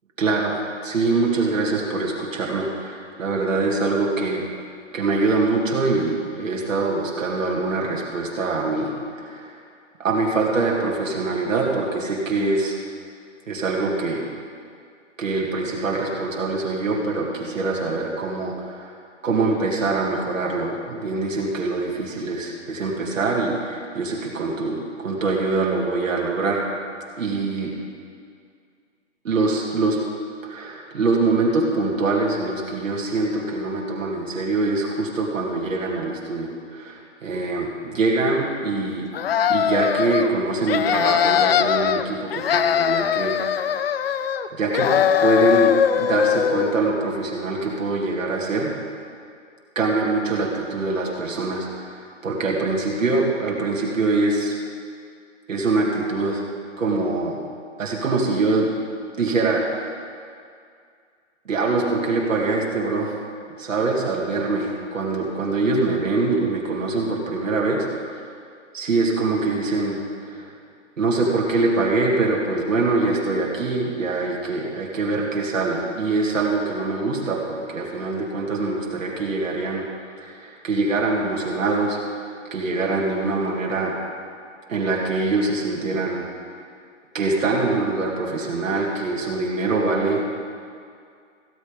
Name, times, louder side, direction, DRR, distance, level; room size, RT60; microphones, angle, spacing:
voice 1, 0.2-4.5 4.9-9.6 10.0-12.8 13.5-14.2 15.2-18.9 19.2-26.6 27.2-27.8 29.2-30.0 30.4-39.1 39.5-43.8 44.5-44.9 45.2-48.7 49.8-54.6 55.5-56.4 56.8-57.4 57.8-58.7 59.2-60.0 61.5-63.2 63.6-68.1 68.7-70.5 71.0-79.9 80.2-84.0 84.7-86.3 87.1-90.2, right 3 dB, 80° right, -2 dB, 2.3 m, -24 dB
sound 1, 39.1-40.3 40.6-42.0 42.3-44.5 44.7-46.7, left 9 dB, 50° left, 0.5 m, -20 dB
15.0 x 8.5 x 5.3 m, 2.2 s
hypercardioid pair, 155°, 38 cm